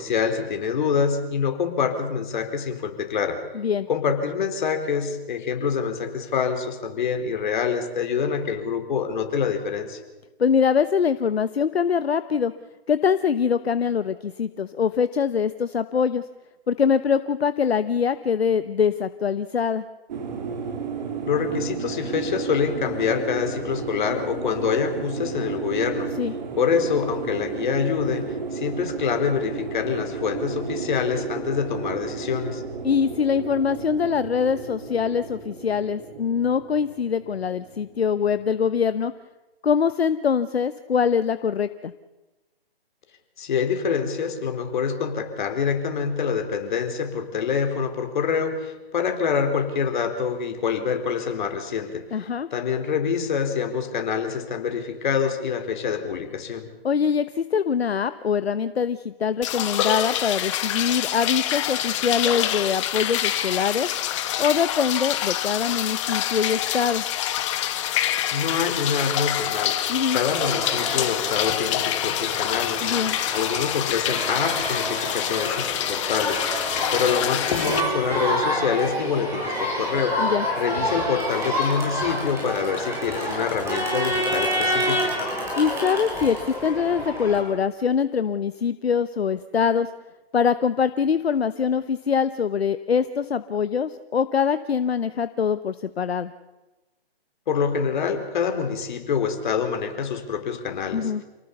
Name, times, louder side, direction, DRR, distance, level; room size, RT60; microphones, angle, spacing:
voice 1, 0.0-3.4 3.9-10.0 21.3-26.1 26.6-32.6 43.4-56.7 68.3-69.8 70.1-72.9 73.3-76.5 76.9-80.2 80.6-85.1 97.5-101.1, left 6 dB, 50° left, 6 dB, 4.1 m, -26 dB
voice 2, 3.5-3.9 10.4-12.5 12.9-16.3 16.7-19.8 26.2-26.3 32.8-39.1 39.6-41.9 52.1-52.5 56.8-63.9 64.4-67.0 69.9-70.2 72.8-73.2 80.2-80.5 85.6-89.9 90.3-96.3 100.9-101.2, left 6 dB, 75° left, 13 dB, 1.0 m, -23 dB
sound 1, 20.1-38.5, right 5 dB, 45° right, 3.9 m, -33 dB
sound 2, 59.4-77.8, left 12 dB, 30° left, 1.5 m, -26 dB
Crowd, 70.3-87.4, equal, 10° right, 7.5 m, -28 dB
28.5 x 19.0 x 7.0 m, 1.1 s
hypercardioid pair, 145°, 31 cm